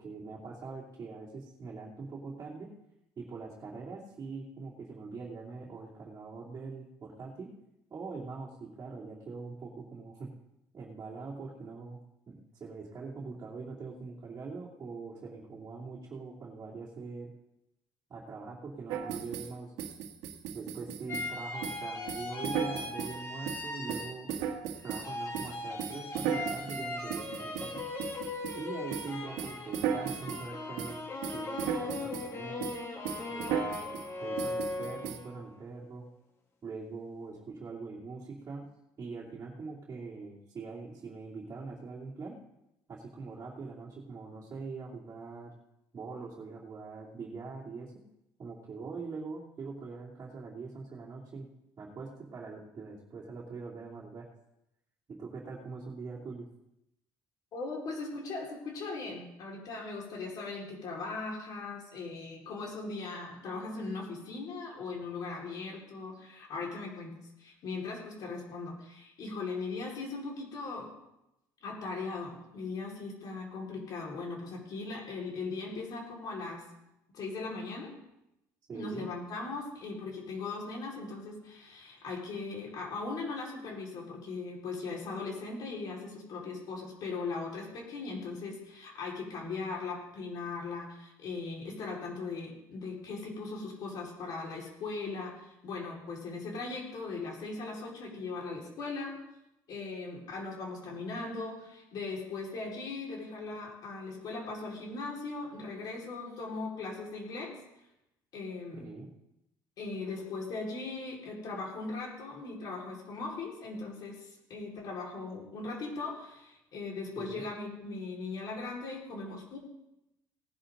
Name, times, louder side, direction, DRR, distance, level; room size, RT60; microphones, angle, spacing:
voice 1, 0.0-2.7 3.2-7.5 7.9-10.3 10.7-12.0 12.3-17.3 18.1-19.7 20.5-24.3 24.8-27.9 28.5-31.0 31.3-32.7 33.3-33.9 34.2-36.0 36.6-38.7 39.0-42.4 42.9-45.5 45.9-48.0 48.4-51.5 51.8-54.3 55.1-56.5 78.7-79.0 108.7-109.1 117.1-117.4, right 4 dB, 35° right, -6 dB, 2.8 m, -43 dB
sound 1, 18.9-19.5 19.8-21.3 21.6-21.8 22.1-23.2 23.5-25.1 25.3-28.6 28.9-29.1 29.4-30.5 30.8-31.0 31.2-32.3 32.6-32.8 33.0-34.1 34.4-35.2, right 8 dB, 85° right, 1.7 m, -36 dB
sound 2, 21.1-24.5 24.8-35.5, left 2 dB, 35° left, 2.4 m, -39 dB
voice 2, 57.5-70.9 71.6-76.7 77.1-77.9 78.7-99.2 99.7-107.5 108.3-108.9 109.8-119.6, left 3 dB, 55° left, -2 dB, 4.8 m, -39 dB
18.5 x 11.0 x 3.9 m, 0.89 s
cardioid pair, 125°, 8 cm